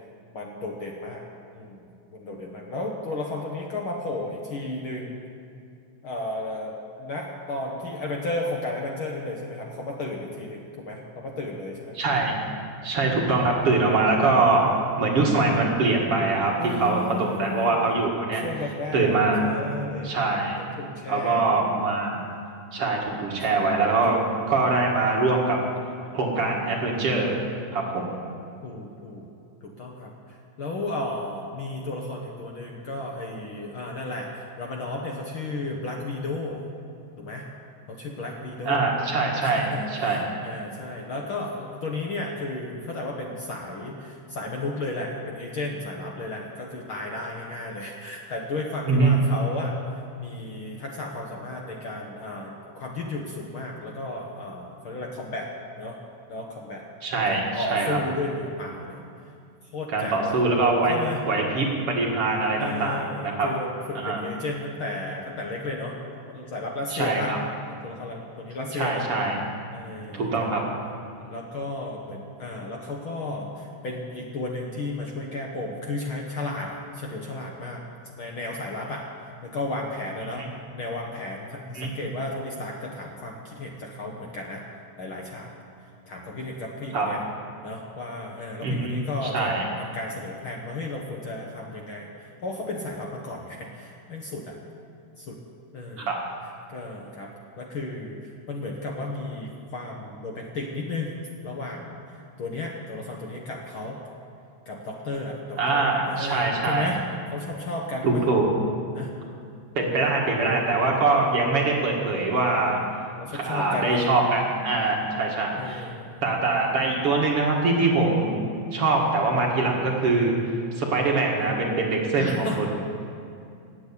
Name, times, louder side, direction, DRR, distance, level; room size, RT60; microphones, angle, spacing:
voice 1, 0.3-1.2 1.5-1.8 2.1-5.1 6.0-12.0 16.6-17.8 18.4-19.1 19.4-20.1 20.6-21.5 28.6-29.3 29.6-36.6 37.2-37.4 37.9-38.9 39.4-49.7 50.2-55.5 55.8-56.0 56.3-56.8 57.3-59.0 59.7-60.4 60.9-61.2 62.6-66.0 66.2-67.3 67.8-69.1 69.7-70.5 71.2-77.8 78.2-79.0 79.4-80.4 80.7-84.6 85.0-85.5 86.1-87.2 87.6-89.5 89.8-94.6 95.2-95.4 95.7-96.1 96.7-97.3 97.6-101.1 101.4-101.9 102.4-104.0 104.7-107.0 107.3-108.2 108.9-109.1 113.2-114.1 115.6-116.3 122.2-122.7, left 2 dB, 55° left, 0 dB, 1.8 m, -33 dB
voice 2, 11.9-12.3 12.8-14.6 15.0-18.4 18.9-19.4 20.0-20.6 21.1-22.2 22.7-24.2 24.5-25.6 26.1-27.3 27.7-28.1 38.6-40.2 48.9-49.2 57.0-58.0 59.9-60.9 61.3-63.5 63.9-64.2 66.9-67.4 68.7-69.3 70.1-70.6 80.4-80.5 81.7-81.9 86.9-87.1 88.6-88.9 89.2-89.6 96.0-96.2 105.6-106.9 108.0-108.4 109.8-112.8 113.3-115.9 116.2-118.4 118.7-120.3 120.7-122.7, right 3 dB, 50° right, -2 dB, 2.7 m, -23 dB
19.0 x 8.5 x 8.5 m, 2.5 s
omnidirectional pair, 3.5 m